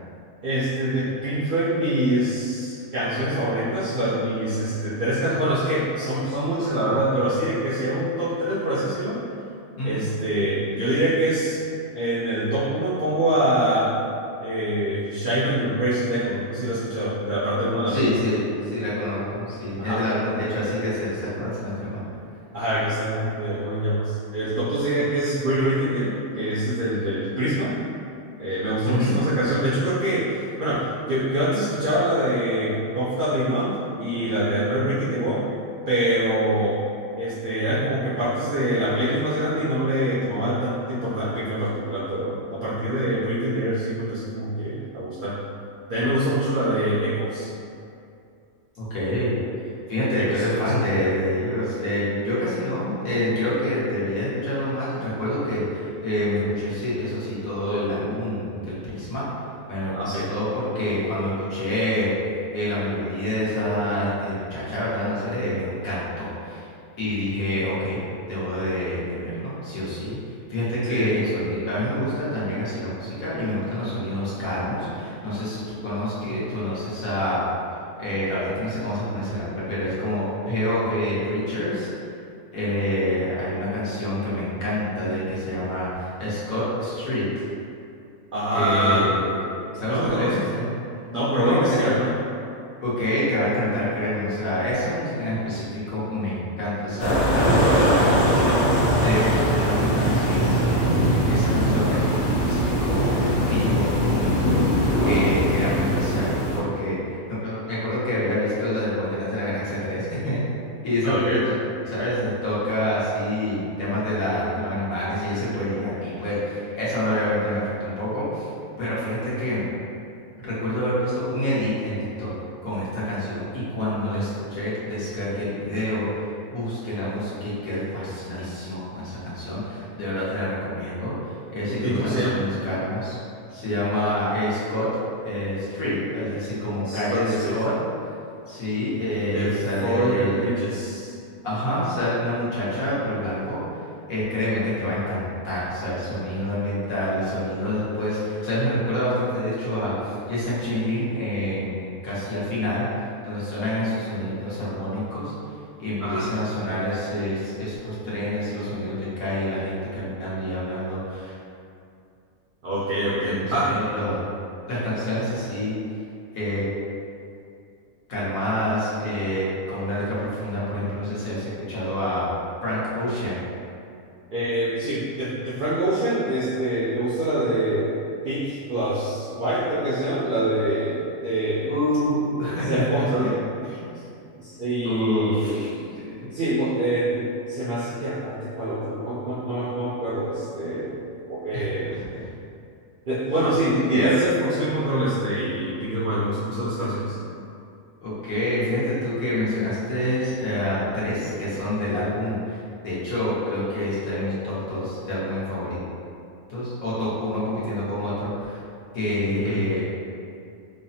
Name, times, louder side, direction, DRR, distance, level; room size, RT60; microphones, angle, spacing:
voice 1, 0.4-9.2 9.8-11.6 11.9-14.0 14.4-18.1 19.8-20.4 22.5-27.8 28.4-35.5 35.9-36.8 37.2-45.4 45.9-47.5 50.2-50.7 59.9-60.3 70.9-71.0 88.3-89.1 89.8-90.3 91.1-92.1 111.0-111.4 111.9-112.1 131.7-132.4 136.8-137.6 139.3-141.1 156.0-156.3 162.6-163.7 174.3-178.0 178.2-181.7 182.7-183.3 184.4-185.9 186.3-191.0 191.3-192.0 193.1-197.1 209.3-209.6, right 1 dB, 75° right, -9 dB, 0.4 m, -25 dB
voice 2, 17.9-22.0 28.9-29.1 48.8-49.3 49.9-59.2 59.7-62.1 62.5-66.7 67.0-68.0 68.3-70.2 70.5-77.4 78.0-81.9 82.5-87.5 88.5-89.4 89.7-90.5 91.4-91.9 92.8-102.0 102.4-110.4 110.8-111.6 111.8-118.5 118.8-119.6 120.4-122.3 122.6-133.2 133.5-134.9 135.2-137.7 138.5-140.5 141.4-143.8 144.1-155.3 155.8-161.3 163.1-164.3 164.7-165.8 166.3-166.6 168.1-172.3 172.6-173.4 181.7-183.3 183.7-183.9 184.8-185.7 185.9-186.3 191.5-192.1 193.8-194.1 198.0-205.8 206.5-208.6 208.9-209.9, left 1 dB, 80° left, -9 dB, 1.3 m, -27 dB
sound 1, 97.0-106.6, equal, 65° left, 0.9 m, -21 dB
3.2 x 2.0 x 2.6 m, 2.5 s
omnidirectional pair, 1.4 m